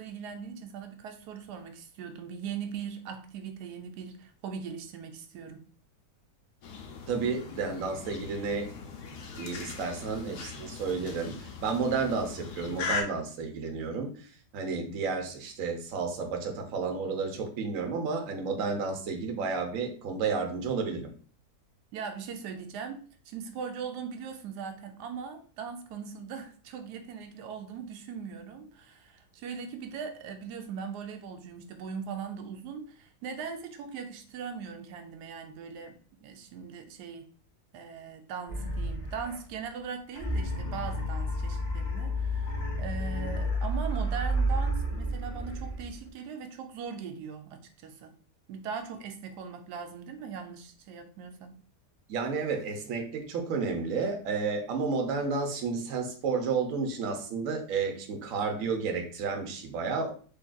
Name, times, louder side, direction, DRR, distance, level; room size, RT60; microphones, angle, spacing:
voice 1, 0.0-5.6 21.9-37.3 37.7-48.1 48.5-51.6, right 6 dB, 90° right, 6 dB, 1.2 m, -40 dB
sound 1, 6.6-13.0, left 4 dB, 85° left, 1.3 m, -39 dB
voice 2, 7.1-8.7 9.3-14.3 14.5-21.1 52.1-60.1, right 4 dB, 60° right, 3 dB, 1.1 m, -31 dB
sound 2, 38.5-39.6 40.1-46.1, equal, 30° left, 1.1 m, -31 dB
3.9 x 3.2 x 2.4 m, 0.42 s
omnidirectional pair, 1.7 m